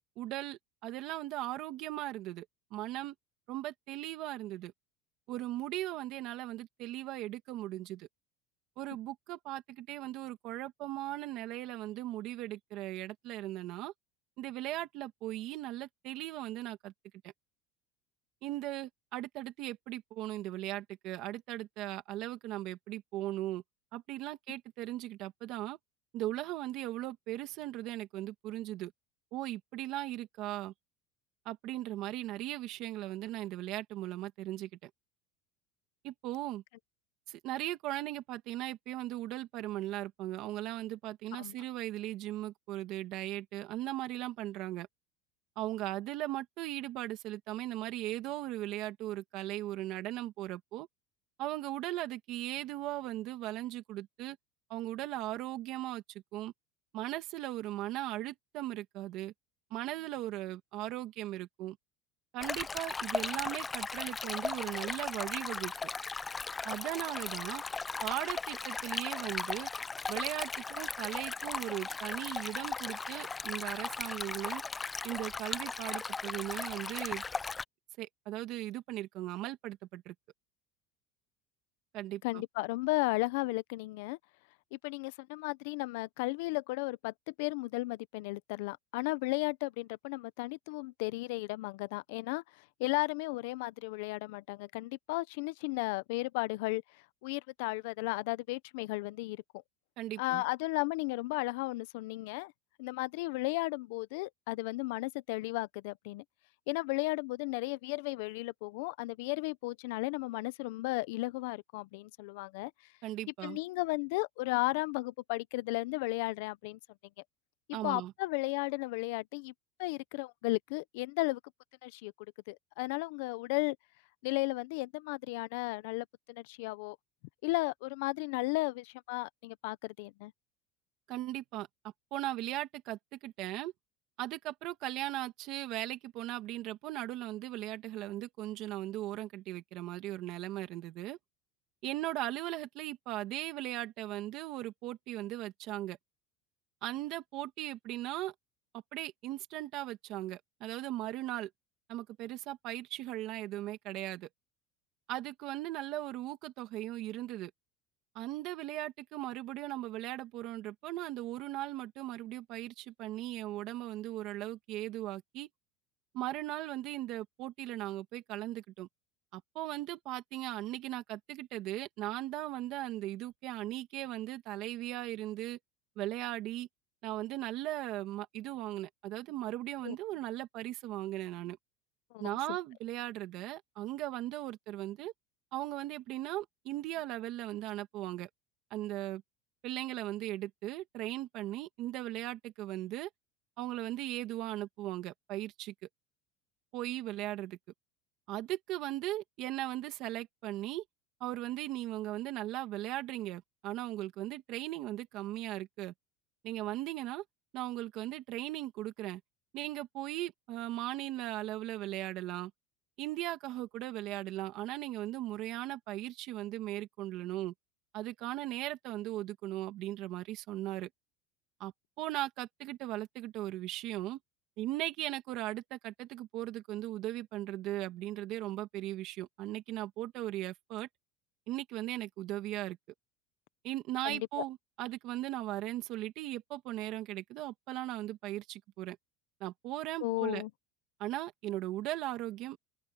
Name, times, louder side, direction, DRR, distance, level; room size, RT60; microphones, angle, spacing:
voice 1, 0.2-2.5 2.7-3.1 3.5-4.7 5.3-8.1 8.8-13.9 14.4-16.9 17.2-17.3 18.4-23.6 23.9-25.8 26.1-28.9 29.3-30.7 31.5-34.9 36.0-36.6 37.3-44.9 45.6-50.9 51.4-54.4 54.7-56.5 56.9-59.3 59.7-61.8 62.3-65.7 66.6-67.6 68.0-69.7 70.1-74.6 75.0-77.2 78.0-80.1 81.9-82.4 100.0-100.4 113.0-113.6 117.7-118.1 131.1-131.7 132.1-133.7 134.2-141.2 141.8-146.0 146.8-148.3 148.9-151.5 151.9-154.3 155.1-157.5 158.2-165.5 166.1-168.9 169.3-175.6 176.0-176.7 177.0-181.6 182.2-185.1 185.5-188.3 188.7-189.2 189.6-193.1 193.6-195.7 196.7-197.6 198.3-200.8 201.2-205.9 206.4-207.2 207.5-209.2 209.5-212.5 213.0-217.5 217.9-220.9 221.6-221.7 222.0-224.2 224.6-230.9 231.5-232.8 233.6-239.0 239.4-240.4 241.0-242.6, right 15 dB, 40° right, 2.1 m, -38 dB
Stream, 62.4-77.6, left 4 dB, 10° left, 0.4 m, -37 dB
voice 2, 82.2-84.2 84.7-92.4 92.8-96.8 97.2-99.4 100.2-102.5 102.8-106.2 106.7-112.7 113.4-116.8 117.7-119.5 119.8-121.4 121.8-122.1 122.5-123.8 124.2-127.0 127.4-130.3 179.8-180.0 182.1-182.2 234.0-234.4 240.0-240.5, left 22 dB, 65° left, 0.5 m, -34 dB
open air
cardioid pair, 180°, 0 cm